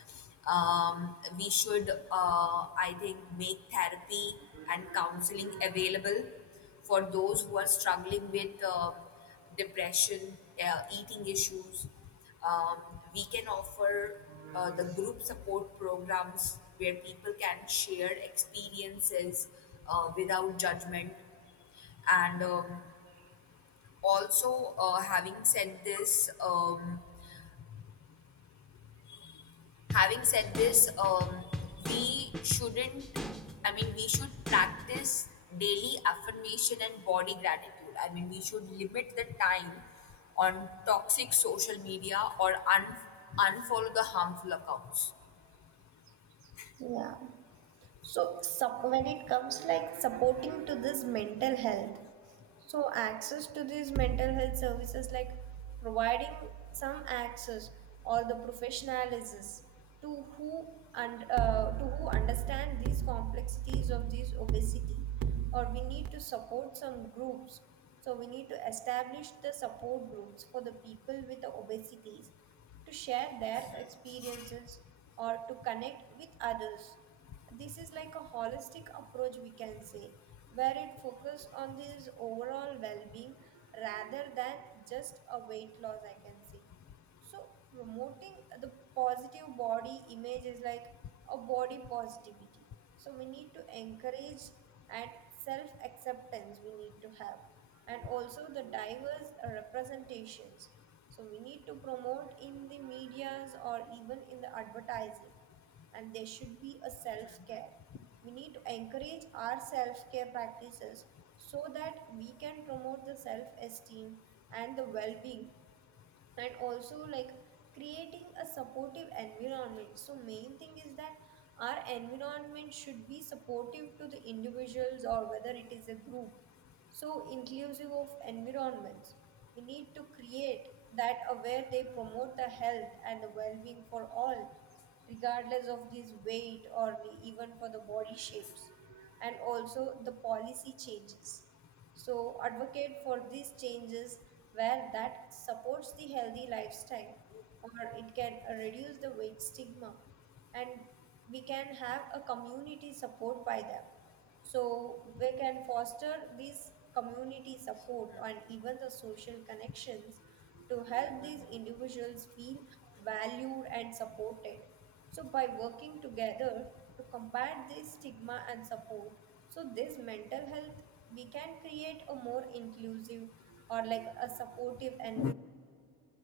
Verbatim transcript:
Um, we should, uh, I think, make therapy and counseling available for those who are struggling with uh, depression, uh, eating issues. Um, we can offer uh, the group support programs where people can share experiences uh, without judgment. And um, also, uh, having said this, um, having said this, um, we shouldn't, I mean, we should practice daily affirmation and body gratitude. I mean, we should limit the time on toxic social media or un- unfollow the harmful accounts. Yeah. So, sup- when it comes like supporting to this mental health, so access to these mental health services, like providing some access or the professionalisms to who and uh, to who understand these complexities of this obesity, or we need to support some groups. So we need to establish the support groups for the people with the obesities to share their experiences or to connect with others. This is like a holistic approach, we can say, where it focuses on this overall well-being rather than just a weight loss, I can say. So promoting the positive body image is like a body positivity. So we need to encourage and self acceptance we need to have, and also the diverse representations. So we need to promote in the medias or even in the advertising, and there should be a self care. We need to encourage our self care practices so that we can promote the self esteem and the well being, and also like creating a supportive environment. So main thing is that our environment should be supportive to the individuals or whether it is a group, so inclusive of environments. We need to create that uh, where they promote the health and the well-being for all, regardless of this weight or the, even for the body shapes. And also the policy changes, so advocate for these changes where that supports the healthy lifestyle, or it can uh, reduce the weight stigma, and we can have a community support by them. So we can foster this community support and even the social connections to help these individuals feel valued and supported. So by working together to combat this stigma and support, so this mental health, we can create a more inclusive or like a supportive environment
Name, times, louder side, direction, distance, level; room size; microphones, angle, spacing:
voice 1, 0.5-4.3 4.7-6.3 6.9-9.0 9.6-11.8 12.4-12.8 13.1-14.1 14.5-16.5 16.8-19.4 19.9-21.1 22.1-22.8 24.0-27.0 27.3-27.4 29.2-29.3 29.9-33.1 33.6-35.2 35.5-39.8 40.4-43.0 43.3-45.1 74.2-74.5 175.2-175.3, left 8 dB, 45° left, 0.6 m, -32 dB
voice 2, 4.4-5.9 13.3-13.4 14.3-14.9 23.2-23.3 43.3-43.4 46.4-46.5 46.8-47.5 47.8-52.2 52.6-55.5 55.8-59.6 60.0-65.1 65.5-67.6 68.0-72.3 72.9-74.8 75.2-77.0 77.5-80.2 80.5-86.6 87.2-90.9 91.3-92.6 93.0-94.6 94.9-97.5 97.9-100.7 101.2-105.3 105.9-107.8 108.2-111.1 111.4-114.3 114.5-115.5 116.4-126.4 126.9-129.1 129.6-134.6 135.1-141.4 142.0-144.2 144.5-147.2 147.6-150.0 150.5-150.9 151.3-154.0 154.4-164.7 165.1-169.2 169.5-175.3, right 15 dB, 90° right, 0.6 m, -39 dB
sound 1, 29.9-35.1, equal, ahead, 0.4 m, -40 dB
sound 2, 53.9-59.0 61.4-66.1, right 11 dB, 55° right, 0.8 m, -36 dB
27.0 x 15.5 x 8.0 m
supercardioid pair, 75°, 42 cm